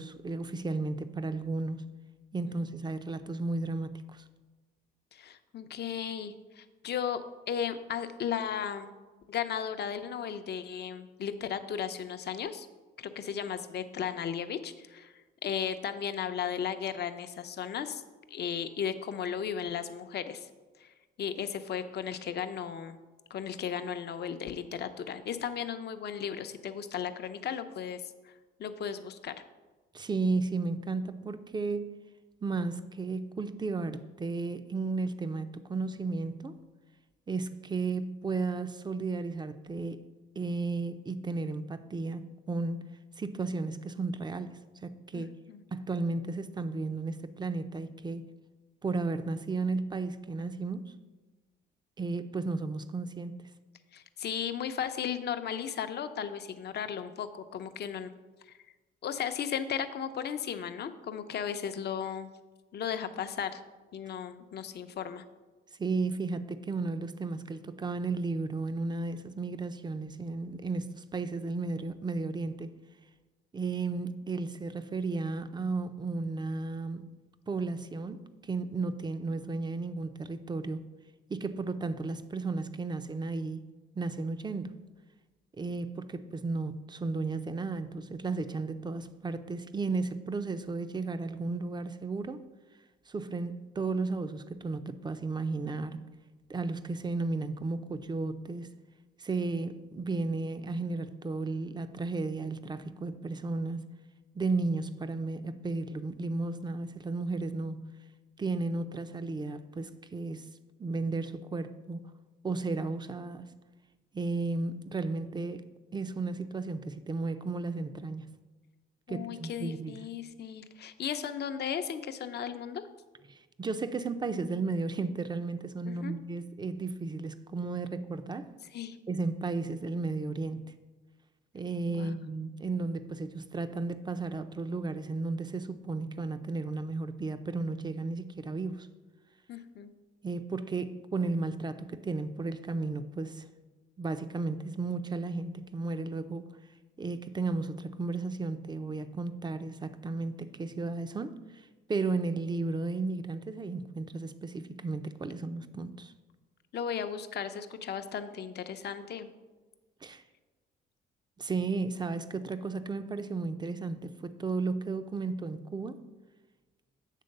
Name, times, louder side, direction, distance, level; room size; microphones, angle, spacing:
voice 1, 0.0-1.8 2.3-4.2 29.9-32.0 32.4-36.6 37.3-40.0 40.4-42.8 43.2-45.3 45.7-48.3 48.8-50.9 52.0-53.4 65.8-72.7 73.5-77.0 77.5-80.9 81.3-83.6 84.0-84.8 85.6-92.4 93.1-96.0 96.5-98.7 99.2-103.9 104.3-107.8 108.4-110.5 110.8-112.0 112.4-113.5 114.1-115.7 115.9-118.3 119.1-120.0 123.3-128.5 129.1-130.7 131.5-138.9 140.2-143.4 144.0-146.5 147.0-151.3 151.9-156.1 160.0-160.2 161.4-166.0, right 3 dB, 20° right, 0.5 m, -34 dB
voice 2, 5.1-8.9 9.3-12.7 13.0-18.0 18.3-20.5 20.8-20.9 21.2-23.0 23.3-28.3 28.6-29.3 45.1-45.6 53.9-58.1 58.5-58.6 59.0-62.3 62.7-63.6 63.9-65.2 119.1-122.8 125.9-126.1 128.7-129.0 131.9-132.2 139.5-139.9 156.7-159.3, left 8 dB, 55° left, 0.7 m, -35 dB
8.3 x 3.7 x 6.5 m
cardioid pair, 90°, 20 cm